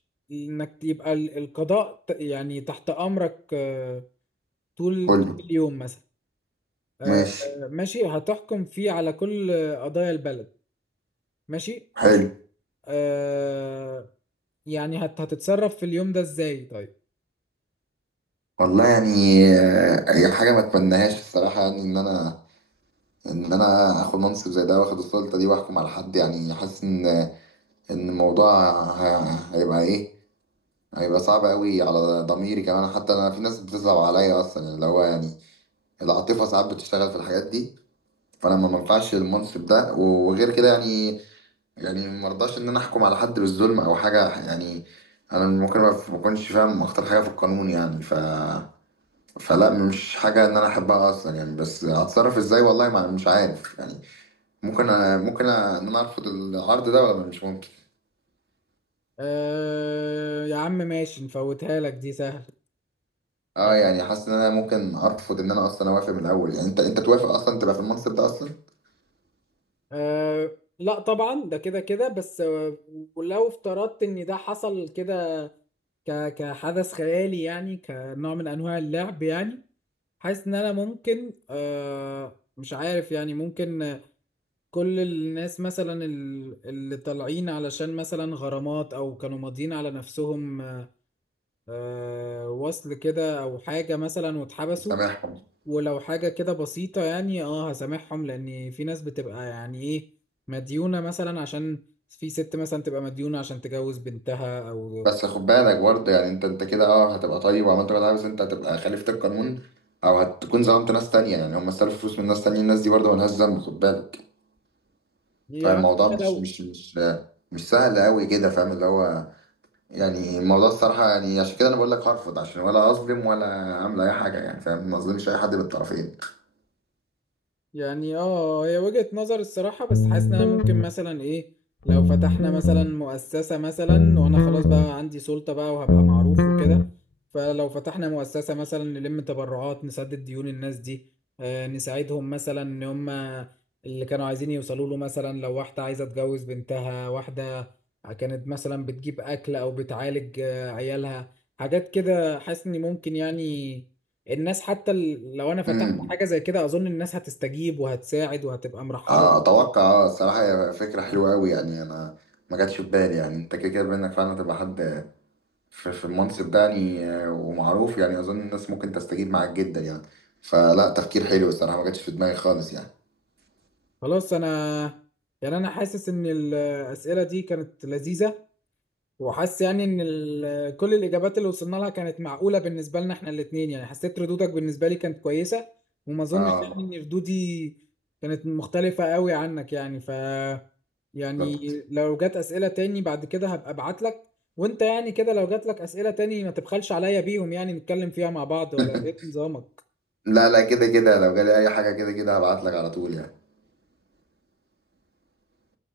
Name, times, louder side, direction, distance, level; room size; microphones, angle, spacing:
voice 1, 0.3-4.0 4.8-5.1 5.5-5.9 7.0-10.4 11.5-11.8 12.9-14.1 14.7-16.9 59.2-62.4 63.6-63.7 69.9-75.5 76.1-79.6 80.2-82.3 82.6-84.0 84.7-90.9 91.7-95.0 95.7-100.0 100.5-101.8 102.2-105.1 115.5-115.8 116.2-116.4 127.7-131.4 131.8-136.8 137.3-141.0 141.4-143.5 143.8-147.7 148.0-151.3 151.6-153.8 154.3-155.8 156.1-159.3 174.0-174.9 175.4-178.4 179.2-185.7 186.1-187.7 188.2-190.6 191.1-194.2 194.6-199.6, left 1 dB, 10° left, 0.6 m, -27 dB
voice 2, 7.0-7.4 12.0-12.3 18.6-22.3 23.2-27.3 27.9-30.0 30.9-35.3 36.0-37.7 38.4-41.1 41.8-44.8 45.3-48.6 49.4-54.0 54.6-57.6 63.6-68.5 94.9-95.4 105.0-109.6 110.0-114.0 115.6-117.2 117.5-119.2 119.9-126.3 155.7-156.1 159.1-162.1 162.5-165.0 165.8-170.0 170.4-172.9 186.3-186.7 191.4-191.5 198.8-198.9 200.3-203.3, right 3 dB, 60° right, 2.2 m, -21 dB
sound 1, 129.9-130.9 131.9-132.9 133.9-134.9 135.9-136.9, left 3 dB, 85° left, 0.5 m, -18 dB
13.5 x 6.5 x 8.4 m
head